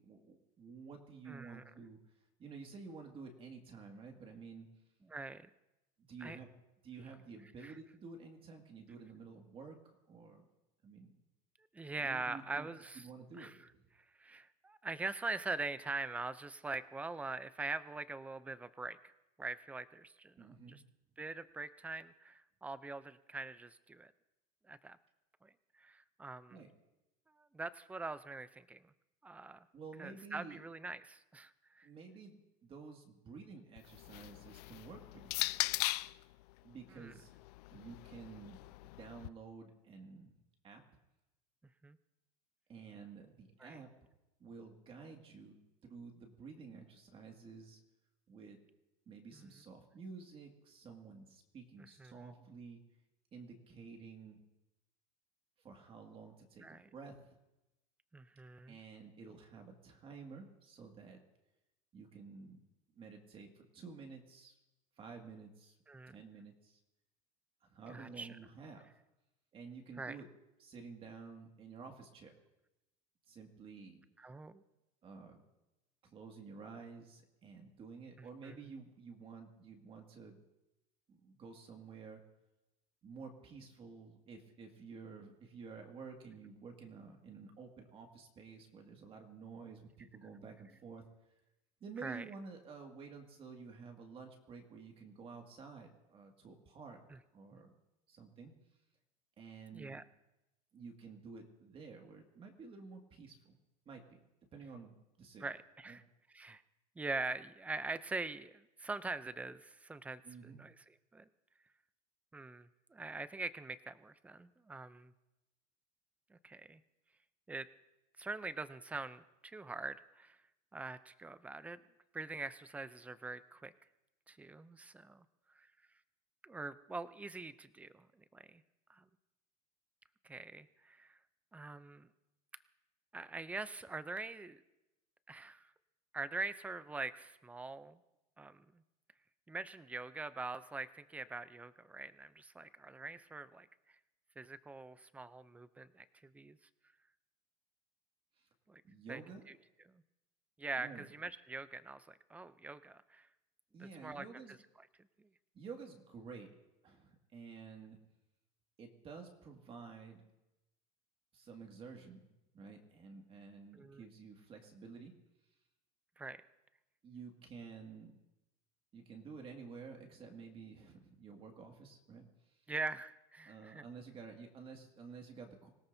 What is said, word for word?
w- what do you want Mm, to, you know, you say you want to do it anytime, right? But I mean, right. do you I have do you have the ability to do it anytime? Can you do it in the middle of work? Or, I mean, when do Yeah, you I think was you'd want to do it? I guess when I said anytime, I was just like, well, uh, if I have like a little bit of a break, where I feel like there's you know just Hmm. a bit of break time, I'll be able to kind of just do it at that point. Um, Right. that's what I was mainly thinking, uh, Well, because that would be maybe really nice. maybe those breathing exercises can work for you Mm, because you can download an app, hmm. and the Right. app will guide you through the breathing exercises with maybe some Mm, soft music, someone speaking hmm. softly, indicating for how long to take a Right. breath, Hmm. and it'll have a timer so that you can meditate for two minutes, five minutes, Mm, ten minutes, however long you gotcha. have. And you can do Right. it sitting down in your office chair, simply Oh. uh, closing your eyes and doing it. Or maybe Hmm. you you want you'd want to go somewhere more peaceful, if if you're if you're at work and you work in a in an open office space where there's a lot of noise with people going back and forth. Then maybe you Right. want to uh, wait until you have a lunch break where you can go outside uh, to a park Mm, or something, and yeah. you can do it there where it might be a little more peaceful. Might be, depending on the city, Right. right? Yeah, y- I, would say sometimes it is. Sometimes it's a bit Hmm. noisy, but hmm, I, I think I can make that work then. Um, okay. It certainly doesn't sound too hard uh, to go about it. Breathing exercises are very quick too, so or well, easy to do anyway. Um, okay. Um, I, I guess are there any are there any sort of like small um you mentioned yoga, but I was like thinking about yoga, right? And I'm just like, are there any sort of like physical small movement activities like that I can Yoga, do too? Yeah, because right? you mentioned yoga, and I was like, oh, yoga. That's Yeah, more like a yoga's physical activity. yoga's great, and it does provide some exertion, right? And and it Mm, gives you flexibility. right. You can you can do it anywhere except maybe your work office, right? Yeah. Uh, unless you got it, unless unless you got the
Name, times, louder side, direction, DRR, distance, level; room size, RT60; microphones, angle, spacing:
voice 1, 0.0-2.0 2.4-4.7 6.0-6.5 6.8-10.5 10.8-11.1 12.0-12.7 13.0-13.8 20.4-20.8 26.5-26.7 29.7-30.6 31.8-35.3 36.6-37.3 37.7-40.3 40.6-40.8 42.7-43.9 44.4-47.8 48.3-48.6 49.1-52.8 53.3-54.4 55.6-57.4 58.7-61.2 61.9-62.6 63.0-64.6 65.0-65.8 66.1-66.8 67.6-68.9 69.5-70.3 70.6-72.3 73.3-74.0 75.0-75.4 76.0-80.4 81.1-82.2 83.0-91.0 91.8-97.0 97.3-97.7 98.1-98.5 99.4-100.0 100.7-103.6 103.9-104.2 104.5-105.5 105.9-106.0 110.2-110.7 148.4-148.5 148.8-149.5 150.8-151.1 153.7-154.5 155.5-156.5 156.8-158.0 158.8-160.2 161.3-162.2 162.5-165.1 167.0-168.2 168.9-172.6 173.5-175.7, right 5 dB, 30° right, 3 dB, 2.1 m, -51 dB
voice 2, 1.3-1.6 5.1-5.5 6.2-6.4 7.6-7.7 11.7-13.1 13.4-13.5 14.2-19.1 19.4-20.8 21.2-24.1 24.7-25.0 25.4-25.5 25.8-26.6 27.4-28.8 29.2-29.7 30.0-31.9 36.9-37.1 41.8-42.0 43.6-43.8 49.3-49.4 52.0-52.1 56.6-56.9 58.1-58.8 65.9-66.2 67.9-68.4 70.0-70.2 74.2-74.6 78.4-78.6 92.0-92.2 99.7-100.0 105.4-106.0 106.3-106.6 107.0-110.8 111.1-111.3 112.3-115.1 116.3-116.8 117.5-117.7 118.2-120.4 120.7-121.8 122.1-123.7 124.3-125.2 125.6-125.7 126.4-128.1 128.3-128.6 128.9-129.1 130.2-131.2 131.5-132.1 133.1-134.6 135.3-135.6 136.1-138.0 138.4-138.8 139.5-143.7 144.4-146.6 148.7-148.8 149.1-149.2 149.9-150.0 150.6-153.3 153.8-154.3 155.2-155.3 163.7-164.0 166.2-166.4 172.7-173.8, right 3 dB, 5° right, 14 dB, 0.5 m, -43 dB
sound 1, 33.8-36.2 37.2-39.3, left 19 dB, 80° left, 0.4 m, -39 dB
25.5 x 17.5 x 2.7 m, 0.96 s
supercardioid pair, 145°, 20 cm